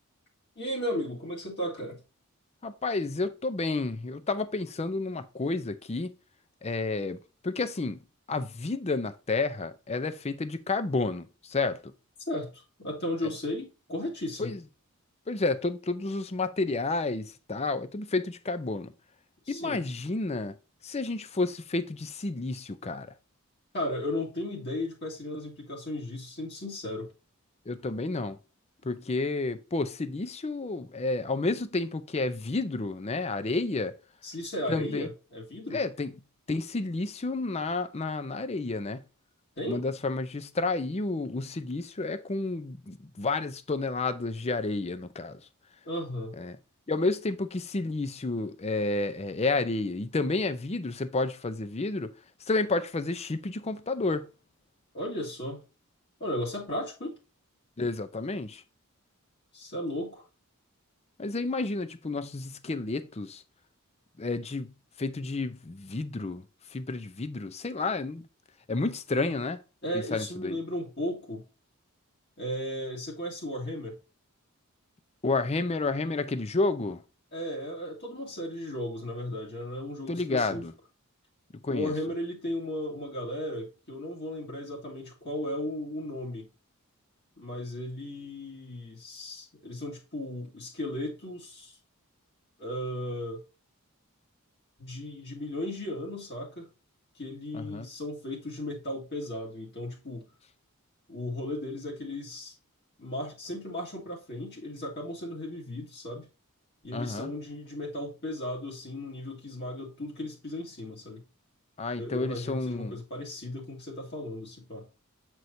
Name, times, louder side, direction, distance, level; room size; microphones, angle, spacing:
voice 1, 0.6-2.0 12.3-14.5 19.4-19.8 23.7-27.1 28.8-28.9 34.2-35.8 39.6-39.8 45.8-46.3 54.9-55.6 56.2-57.2 59.5-60.3 69.8-71.4 72.4-74.0 77.3-80.6 81.7-86.5 87.4-91.8 92.6-93.4 94.8-96.7 97.1-100.3 101.1-102.5 103.0-106.3 106.8-111.2 112.0-114.9, left 1 dB, 50° left, 1.9 m, -35 dB
voice 2, 2.6-6.2 6.6-7.2 7.4-8.0 8.3-11.9 14.4-14.6 15.3-18.9 19.5-20.6 20.8-23.1 27.7-28.4 28.8-34.0 34.7-35.1 35.7-36.1 36.5-39.0 39.7-45.5 46.4-46.6 46.9-52.1 52.4-54.3 57.8-58.6 61.2-63.4 64.2-68.3 68.7-69.6 69.9-70.6 75.2-77.0 80.1-80.7 81.6-81.9 97.5-97.9 106.9-107.3 111.8-113.0, left 3 dB, 30° left, 0.5 m, -30 dB
7.9 x 4.5 x 2.6 m
head